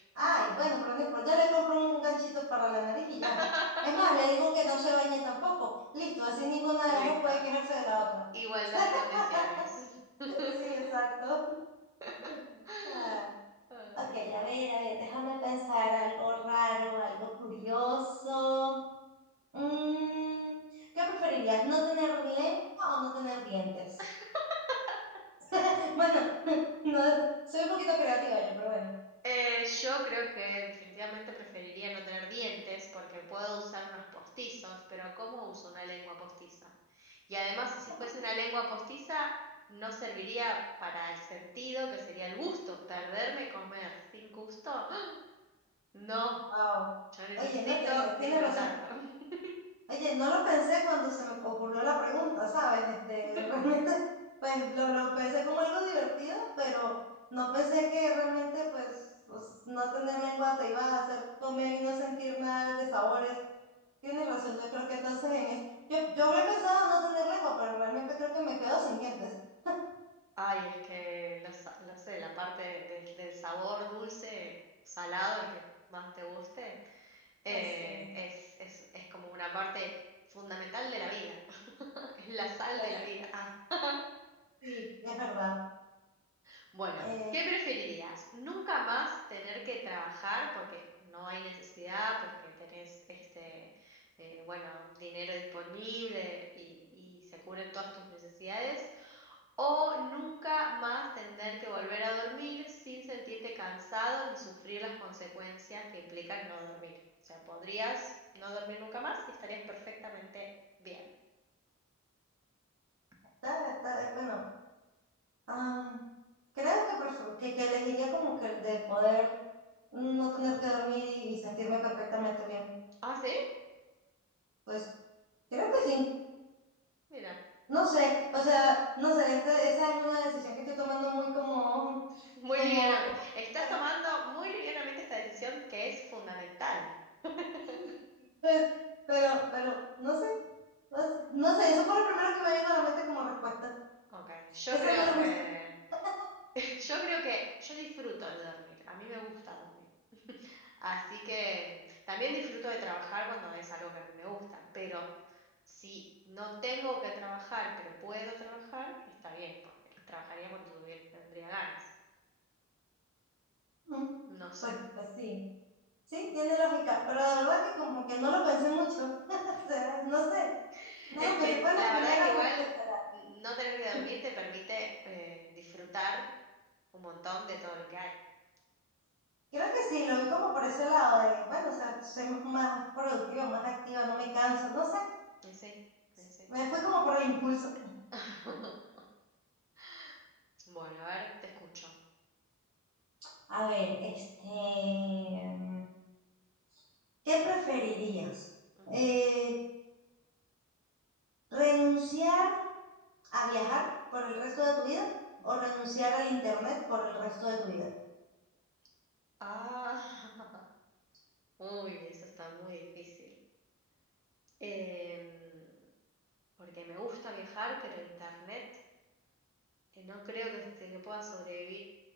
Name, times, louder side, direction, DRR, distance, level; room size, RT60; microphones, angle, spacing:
voice 1, 0.1-3.4 3.8-8.2 8.7-9.6 10.3-11.5 12.3-12.4 12.8-13.3 14.0-18.8 19.5-20.5 20.9-23.8 25.5-28.9 46.5-46.9 47.4-48.7 49.9-54.0 54.4-56.9 57.3-58.9 59.3-63.3 64.0-65.6 65.9-69.3 69.6-69.8 77.5-78.1 82.8-82.9 84.6-85.6 87.0-87.3 113.4-114.4 115.5-116.0 116.5-119.3 119.9-122.6 124.7-124.8 125.5-126.0 127.7-132.0 132.6-133.0 133.6-133.8 137.7-137.8 138.4-138.7 139.1-140.4 140.9-143.7 144.7-145.3 163.9-164.1 164.6-164.8 165.2-165.4 166.1-170.5 171.1-172.4 172.7-173.0 179.5-185.0 186.5-187.7 193.5-195.8 197.2-198.5 198.9-199.5 201.5-202.6 203.3-203.8 204.1-205.1 205.4-207.9, left 1 dB, 70° right, -9 dB, 0.6 m, -31 dB
voice 2, 3.2-3.8 4.7-4.8 6.9-7.4 8.3-9.9 10.2-10.9 12.0-12.3 12.7-13.2 13.7-14.4 24.0-25.0 29.2-36.3 37.0-39.3 39.7-45.2 45.9-46.4 47.2-49.0 49.3-49.6 53.4-53.5 70.4-74.5 74.9-75.6 75.9-79.9 80.3-84.1 84.6-84.8 86.5-97.2 97.5-106.9 107.2-110.5 110.8-111.0 123.0-123.5 127.1-127.4 132.4-136.9 137.4-137.8 144.1-145.7 146.6-149.8 150.1-155.1 155.8-159.0 159.2-159.6 160.1-161.8 164.2-164.7 170.7-172.7 173.1-176.3 176.9-178.1 185.4-185.7 186.2-186.5 188.1-189.0 189.8-190.2 190.7-191.9 198.8-198.9 209.4-210.6 211.6-213.3 214.6-215.7 216.6-218.6 219.9-221.8, right 1 dB, 15° right, -1 dB, 0.4 m, -39 dB
2.8 x 2.2 x 2.3 m, 1.0 s
head